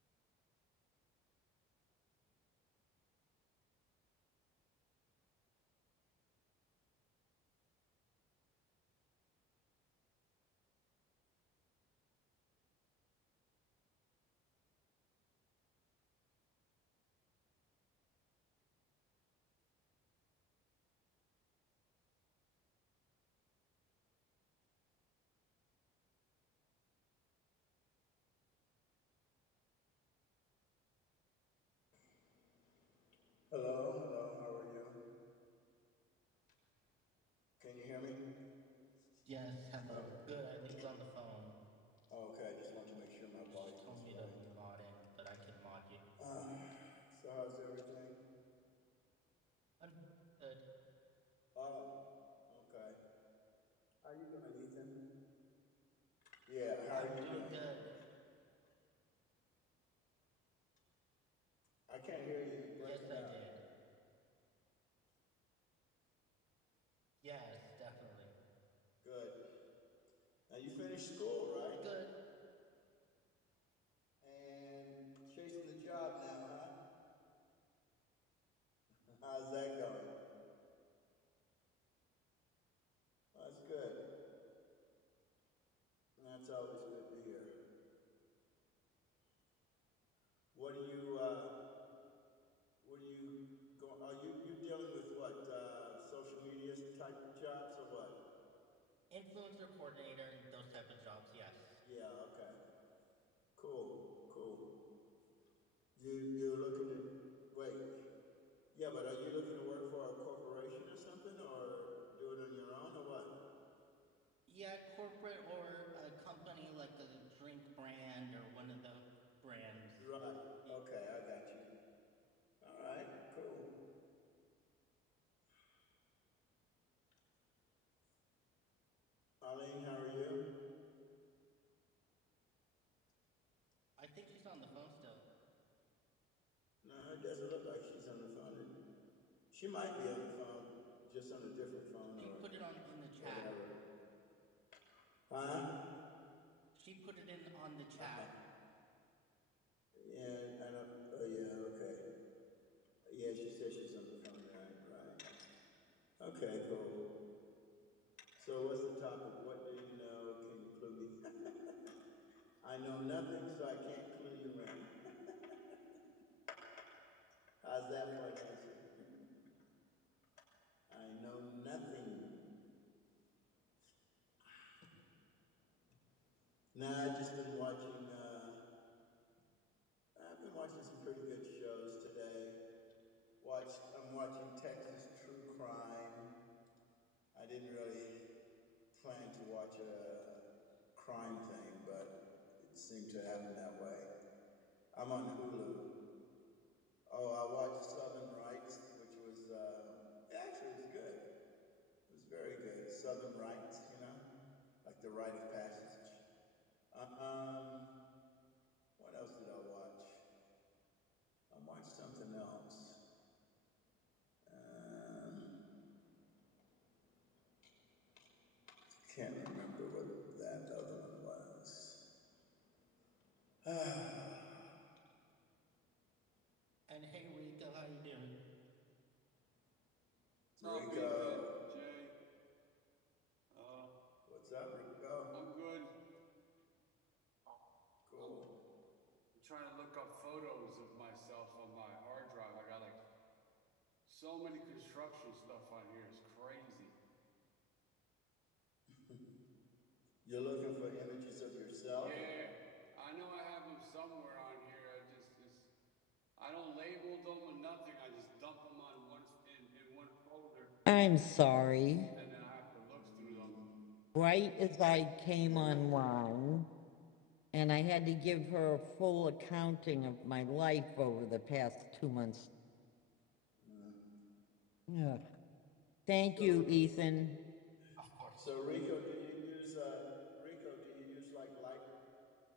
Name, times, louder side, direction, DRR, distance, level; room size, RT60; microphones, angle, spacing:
voice 1, 33.5-34.9 37.6-38.2 39.9-40.0 42.1-44.4 46.2-48.1 51.5-51.9 52.5-52.9 54.0-55.0 56.5-57.6 61.9-63.3 69.0-69.5 70.5-71.8 74.2-74.9 75.3-76.7 79.1-80.1 83.3-84.0 86.2-87.5 90.5-91.5 92.8-93.3 93.8-98.1 101.8-102.6 103.6-103.9 104.3-104.6 106.0-107.0 107.5-108.0 108.7-113.3 120.0-121.7 122.6-123.6 125.5-125.7 129.4-130.4 136.8-138.7 139.5-142.4 143.2-143.7 144.7-145.0 145.3-145.7 148.0-148.3 149.9-152.0 153.0-155.5 156.2-157.0 158.4-162.0 162.3-166.0 166.5-166.8 167.6-169.1 170.9-172.5 173.8-173.9 174.4-174.9 176.7-178.6 180.2-182.6 183.4-186.3 187.3-188.2 188.9-190.5 191.0-192.1 192.6-194.1 194.9-195.9 197.1-200.0 200.3-201.2 202.1-204.2 204.8-206.2 206.9-207.8 209.0-210.2 211.5-213.0 214.5-215.5 217.6-217.7 218.2-218.3 218.7-222.0 223.6-225.0 230.6-231.5 234.3-235.3 238.1-238.5 248.9-249.2 250.2-252.1 263.0-263.6 265.4-265.7 273.6-274.0 276.4-276.6 277.8-278.0 278.4-280.0 280.3-281.8, left 4 dB, 40° left, 0 dB, 6.3 m, -48 dB
voice 2, 39.3-41.6 43.5-46.0 49.8-50.1 50.4-50.6 56.9-57.9 62.8-63.5 67.2-68.3 71.8-72.1 99.1-101.8 114.5-119.0 119.4-120.1 120.7-120.8 134.0-135.2 142.2-143.4 146.7-148.3 226.9-228.3 278.0-278.5, right 3 dB, 30° right, -1 dB, 3.3 m, -53 dB
voice 3, 230.6-231.4 231.7-232.1 233.5-233.9 235.3-235.9 237.5-237.6 238.1-238.5 239.3-242.9 244.1-246.9 252.0-252.5 252.9-255.7 256.4-260.7 262.1-263.6 266.2-266.6, right 6 dB, 55° right, 1 dB, 2.6 m, -53 dB
voice 4, 260.9-262.1 264.1-266.7 267.5-271.7 272.0-272.5 274.9-275.2 276.1-277.4, left 14 dB, 75° left, 13 dB, 0.6 m, -34 dB
23.5 x 22.5 x 9.6 m, 2.3 s
cardioid pair, 175°, 21 cm